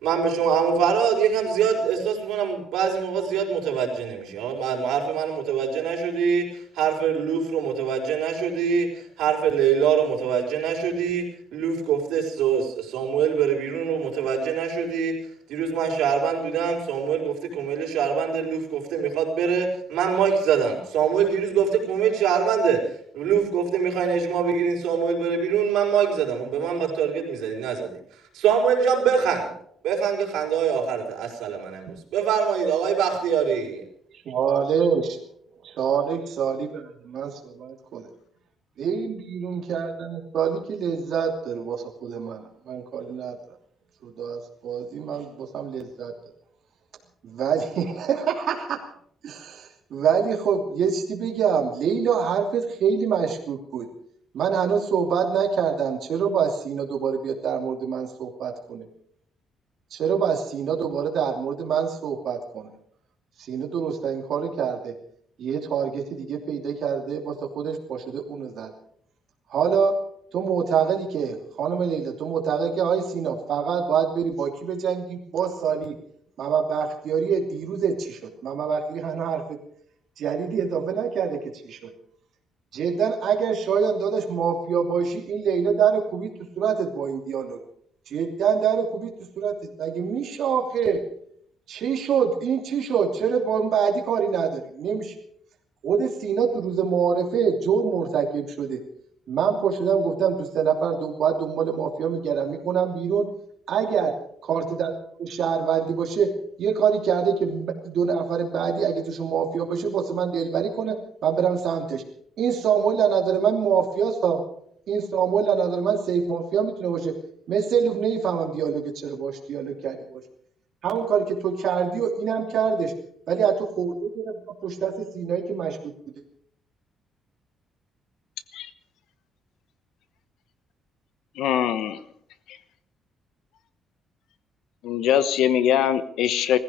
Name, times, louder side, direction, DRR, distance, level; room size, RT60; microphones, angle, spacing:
voice 1, 0.0-8.9 9.2-15.2 15.5-22.9 23.1-28.0 28.3-29.5 29.8-33.8, right 7 dB, 85° right, 0 dB, 4.8 m, -24 dB
voice 2, 34.3-35.2 35.6-38.1 38.8-43.4 44.0-46.1 47.2-48.8 49.2-53.9 54.3-58.9 59.9-62.7 63.5-64.9 65.4-68.7 69.5-70.0 70.3-75.9 76.4-79.4 80.2-81.4 81.6-81.9 82.7-87.6 88.1-89.1 89.4-91.0 91.7-95.1 95.8-98.8 99.3-103.3 103.7-104.9 105.2-106.3 106.6-111.0 111.2-112.0 112.4-114.4 114.9-117.1 117.5-120.2 120.8-122.9 123.3-125.8, right 7 dB, 55° right, 1 dB, 2.9 m, -25 dB
voice 3, 131.4-132.0 134.8-136.6, left 10 dB, 85° left, 13 dB, 1.1 m, -22 dB
18.5 x 15.0 x 5.1 m, 0.65 s
cardioid pair, 165°, 0 cm